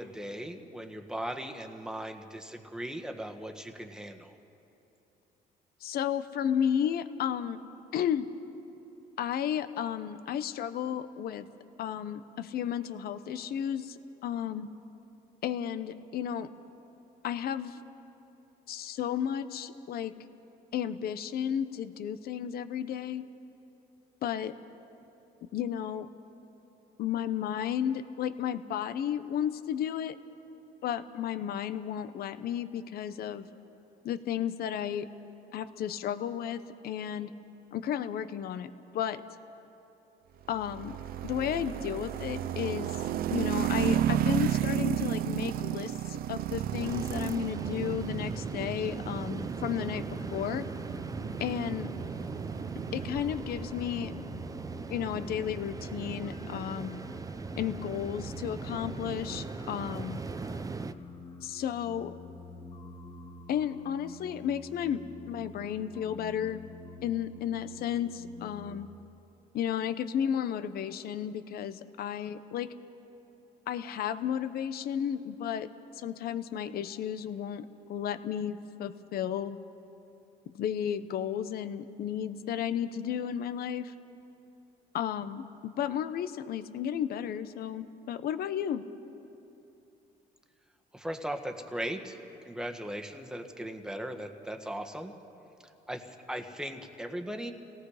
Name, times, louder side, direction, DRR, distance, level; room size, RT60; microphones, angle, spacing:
voice 1, 0.0-4.3 90.9-92.2 92.4-95.1 95.9-97.5, equal, 5° right, 4 dB, 1.5 m, -38 dB
voice 2, 5.8-7.6 7.9-8.3 9.2-11.5 11.8-14.7 15.4-16.5 17.2-17.8 18.7-20.1 20.7-23.2 24.2-24.5 25.4-26.1 27.0-30.2 30.8-33.5 34.0-35.1 35.5-37.3 37.7-39.2 40.5-41.0 41.2-42.9 43.3-50.7 51.4-51.9 52.9-54.1 54.9-57.0 57.6-60.2 61.4-62.1 63.5-66.6 67.0-68.9 69.5-72.7 73.7-75.7 75.9-79.6 80.5-83.9 84.9-88.8, left 9 dB, 65° left, 12 dB, 1.0 m, -33 dB
sound 1, 40.5-53.7, right 11 dB, 60° right, 0.6 m, -33 dB
Wind at Ocean shore., 46.8-60.9, right 4 dB, 20° right, 0.7 m, -39 dB
sound 2, 50.1-68.8, left 2 dB, 40° left, 1.8 m, -48 dB
29.5 x 18.0 x 5.0 m, 3.0 s
cardioid pair, 110°, 17 cm